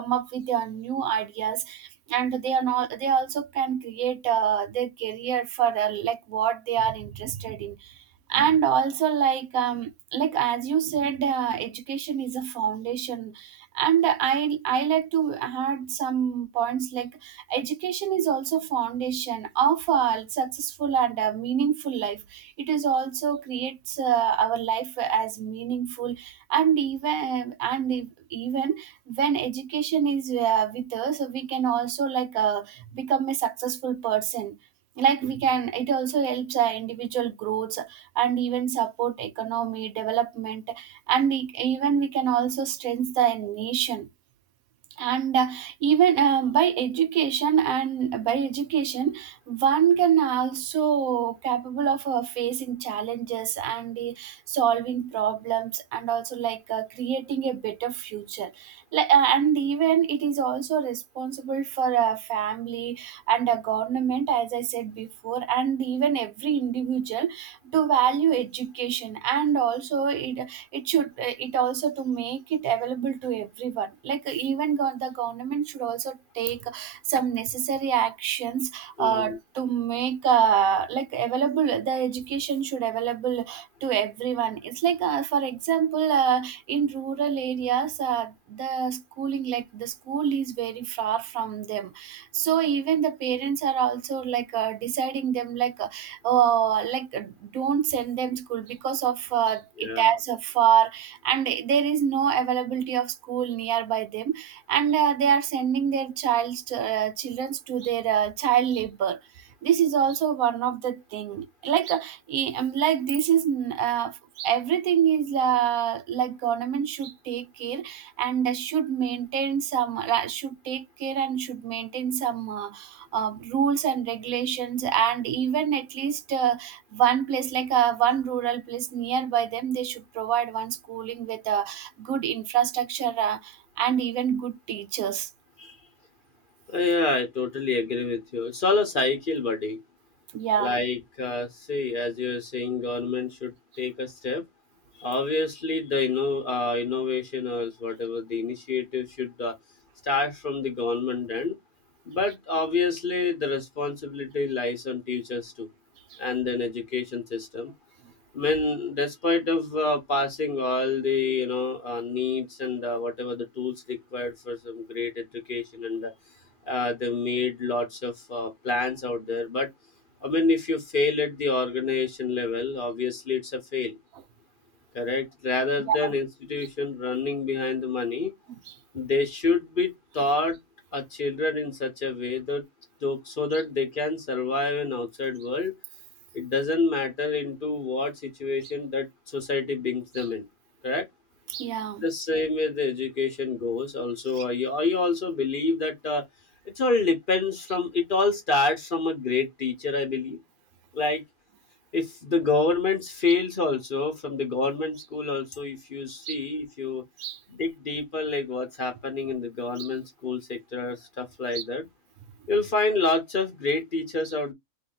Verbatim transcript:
come up with uh, new ideas, and they are not they also can create uh, their career for uh, like what they are interested in. And also like um like as you said, uh, education is a foundation. And i i like to add some points like education is also foundation of a successful and a meaningful life. It is also creates uh, our life as meaningful. And even and if, even when education is uh, with us, we can also like uh, become a successful person. Like we can, it also helps uh, individual growth, and even support economy development, and e- even we can also strengthen the nation. And uh, even uh, by education and by education one can also capable of uh, facing challenges and uh, solving problems, and also like uh, creating a better future. Like, uh, and even it is also responsible for a family and a government, as I said before, and even every individual to value education. And also it it should uh, it also to make it available to everyone. Like uh, even go- the government should also take some necessary actions uh, to make uh, like available the education should available to everyone. It's like uh, for example, uh, in rural areas, uh, the schooling, like the school is very far from them. So even the parents are also like uh, deciding them like uh, uh, like uh, don't send them school because of uh, it Yeah. as a far, and there is no availability of school nearby them. And uh, they are sending their child's uh, children to their uh, child labor. This is also one of the thing. Like uh, e- um, like this is n- uh, everything is uh, like government should take care, and uh, should maintain some uh, should take care and should maintain some uh, uh, rules and regulations. And even at least uh, one place, like uh, one rural place nearby them, they should provide one schooling with a good infrastructure uh, and even good teachers. Uh, yeah, I totally agree with you. It's all a cycle, buddy. Yeah. Like, uh, see, as you're saying, government should take a step. Obviously, the inno- uh, innovation or whatever the initiative should uh, start from the government end. But obviously, the responsibility lies on teachers too, and then education system. I mean, despite of uh, passing all the you know uh, needs and uh, whatever the tools required for some great education, and uh, uh, they made lots of uh, plans out there. But I mean, if you fail at the organization level, obviously it's a fail, correct? Rather than institution running behind the money, they should be taught our children in such a way that so so that they can survive in outside world. It doesn't matter into what situation that society brings them in, correct? Yeah. The same way the education goes also, i, I also believe that uh, it all depends from it all starts from a great teacher, I believe. Like, if the government fails also, from the government school also, if you see, if you dig deeper like what's happening in the government school sector, stuff like that, you'll find lots of great teachers out.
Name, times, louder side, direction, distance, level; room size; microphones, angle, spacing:
voice 1, 0.0-7.9 8.3-34.6 35.0-44.1 45.0-109.2 109.6-135.3 140.3-140.8 156.1-156.2 175.9-176.1 190.2-190.3 191.5-192.1 194.4-194.5 206.2-206.4 207.2-207.4 209.8-209.9 211.5-211.6, right 9 dB, 80° right, 1.0 m, -26 dB
voice 2, 79.0-79.4 99.8-100.0 135.6-135.8 136.7-139.8 140.6-144.4 145.0-149.6 150.0-151.6 152.1-155.7 156.2-157.7 158.3-166.1 166.7-169.7 170.2-174.0 174.9-178.3 178.9-180.6 180.9-182.6 183.0-185.8 186.3-190.4 190.8-191.1 192.0-196.2 196.7-200.4 200.9-201.2 201.9-207.0 207.5-211.9 212.5-214.5, left 3 dB, 40° left, 0.9 m, -27 dB
2.9 x 2.8 x 3.7 m
omnidirectional pair, 1.5 m